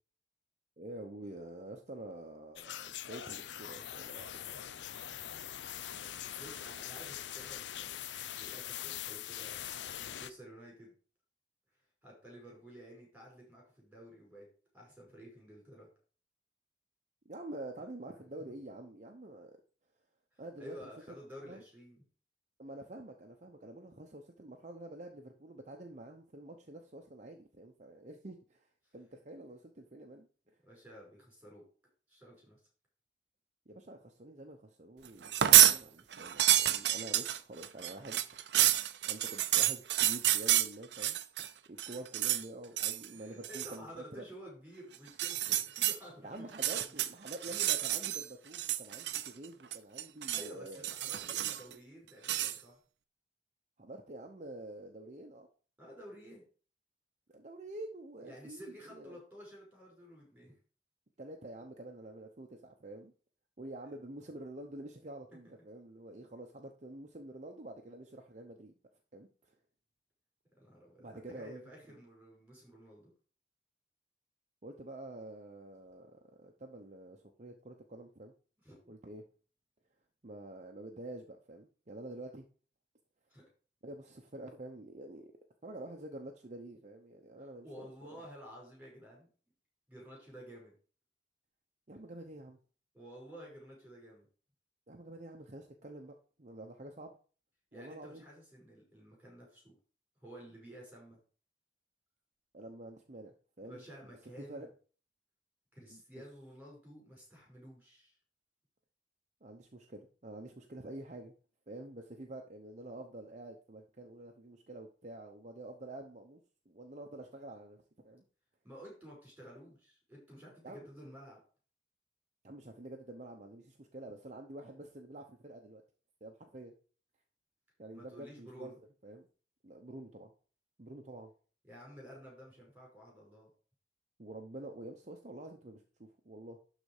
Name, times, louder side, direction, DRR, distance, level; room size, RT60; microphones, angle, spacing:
voice 1, 0.8-4.4 17.2-19.6 20.4-20.9 21.4-21.6 22.6-28.7 28.9-30.6 33.7-35.4 35.7-38.2 39.0-44.3 46.2-50.9 51.3-51.4 53.8-55.5 57.3-59.2 61.2-63.1 63.6-68.7 69.1-69.5 71.0-71.6 71.9-72.0 74.6-78.3 78.9-79.2 80.2-82.5 83.8-85.3 85.6-88.2 91.9-92.6 94.9-96.1 96.4-97.2 97.7-98.2 102.5-103.8 104.5-104.7 105.9-106.0 109.4-111.3 111.7-116.4 116.7-118.2 120.6-120.9 122.4-125.8 126.2-126.7 127.8-128.7 129.0-129.3 129.6-130.3 130.8-131.3 134.2-136.6, right 1 dB, 40° right, 3 dB, 0.9 m, -48 dB
sound 1, 2.6-10.3, left 11 dB, 80° left, 0.5 m, -43 dB
voice 2, 5.9-8.0 8.3-10.9 12.0-14.5 14.7-15.9 18.2-18.3 20.3-22.0 30.6-31.6 32.1-32.6 43.1-47.1 50.3-52.8 55.8-56.4 58.2-60.6 70.6-73.1 78.6-78.9 83.3-83.5 87.4-89.3 89.9-90.7 92.9-94.3 97.7-99.7 100.2-101.2 103.6-104.7 105.7-108.2 118.6-121.4 127.9-128.8 131.7-133.5, equal, 10° right, -2 dB, 5.5 m, -52 dB
sound 2, 35.2-35.8 36.1-41.5 41.8-42.4 42.8-43.1 43.4-43.7 45.1-46.0 46.5-48.2 48.5-49.5 49.7-50.5 50.8-51.7 52.2-52.6, right 13 dB, 70° right, 0.6 m, -28 dB
12.0 x 4.1 x 4.9 m, 0.39 s
head